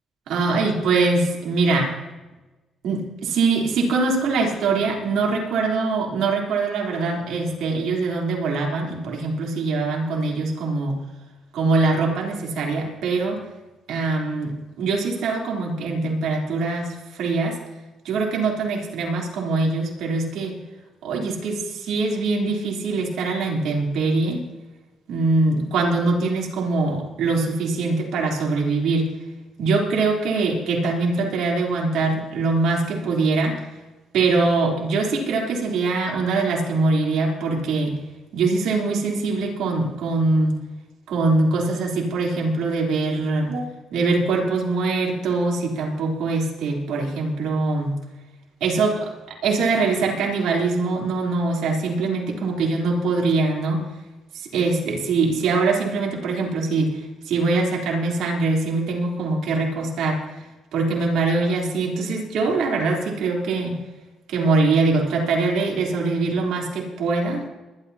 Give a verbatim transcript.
Ay, pues mira, n- sí, sí conozco la historia, no recuerdo, no recuerdo la verdad, este, ellos de dónde volaban y por ejemplo si llevaban con ellos como, como la ropa necesaria, pero am, yo sí he estado como que en temperaturas frías, yo creo que no tan extremas como ellos, pero es que, oye, es que sí es bien difícil estar a la intemperie mm, cuando no tienes como lo suficiente para sobrevivir. Yo creo que, que también trataría de aguantar lo más que pudiera, pero yo sí creo que sería una de las que moriría porque yo sí soy muy sensible con, con, con cosas así, por ejemplo, de ver, de ver cuerpos muertos y tampoco, este, por ejemplo, eso, eso de realizar canibalismo, no, no, o sea, simplemente como que yo no podría, ¿no? Este, si, si ahora simplemente, por ejemplo, si, si voy a sacarme sangre, si me tengo como que recostar porque me mareo y así, entonces yo la verdad sí creo que, que moriría, digo, trataría de, de sobrevivir lo más que pueda,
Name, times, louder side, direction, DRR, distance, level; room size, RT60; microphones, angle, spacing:
voice 1, 0.3-1.9 2.8-11.0 11.5-13.4 13.9-17.6 18.1-20.6 21.0-24.4 25.1-29.1 29.6-33.7 34.1-38.0 38.3-40.6 41.1-48.0 48.6-49.1 49.4-53.8 54.3-60.2 60.7-63.7 64.3-67.4, right 3 dB, 80° right, -1 dB, 3.4 m, -23 dB
22.0 x 12.0 x 2.8 m, 1.1 s
cardioid pair, 90°, 0 cm